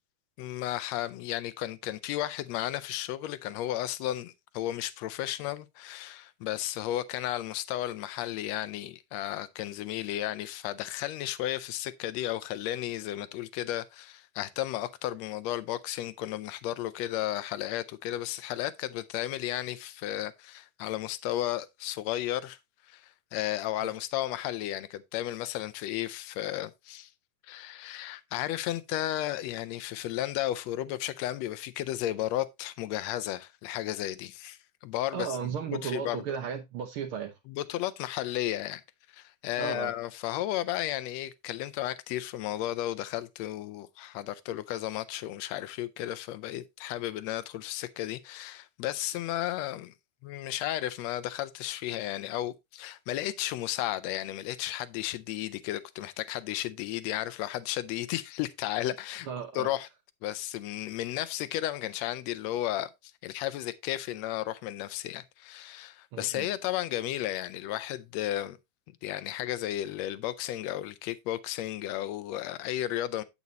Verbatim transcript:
ما ح... يعني كان كان في واحد معانا في الشغل، كان هو اصلا هو مش بروفيشنال، بس هو كان على المستوى المحلي يعني، آه كان زميلي يعني، فدخلني شوية في السكة دي، او خلاني زي ما تقول كده اهتم اكتر بموضوع البوكسينج. كنا بنحضر له كده حلقات وكده، بس الحلقات كانت بتتعمل يعني في على مستوى صغير، آه او على مستوى محلي يعني. كانت بتتعمل مثلا في ايه، في عارف انت يعني في فنلندا او في اوروبا بشكل عام بيبقى في كده زي بارات مجهزة لحاجة زي دي، بار اه، بس نظام موجود فيه بطولات وكده، برضه حاجات بسيطة يعني. بطولات محلية يعني. اه اه. آه فهو بقى يعني ايه، اتكلمت معاه كتير في الموضوع ده، ودخلت وحضرت له كذا ماتش ومش عارف ايه وكده، فبقيت حابب ان انا ادخل في السكة دي. بس ما مش عارف، ما دخلتش فيها يعني، او ما لقيتش مساعدة يعني، ما لقيتش حد يشد ايدي كده. كنت محتاج حد يشد ايدي، عارف، لو حد شد ايدي قال لي تعالى اه كنت اه. رحت. بس من, من نفسي كده ما كانش عندي اللي هو الحافز الكافي ان انا اروح من نفسي يعني. م- بس هي م. طبعا جميلة يعني، الواحد آه، يعني حاجة زي ال- البوكسينج او الكيك بوكسينج او آه، اي رياضة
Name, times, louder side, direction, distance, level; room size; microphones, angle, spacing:
voice 1, 0.4-22.6 22.9-27.1 27.5-35.3 35.8-36.2 37.5-38.8 39.1-49.9 50.2-59.3 59.5-59.9 60.2-62.9 63.2-68.6 68.9-73.2, left 13 dB, 80° left, 1.6 m, -33 dB
voice 2, 35.1-37.4 39.6-39.9 59.2-59.7 66.1-66.5, right 7 dB, 75° right, 1.2 m, -35 dB
8.5 x 8.1 x 2.9 m
omnidirectional pair, 3.5 m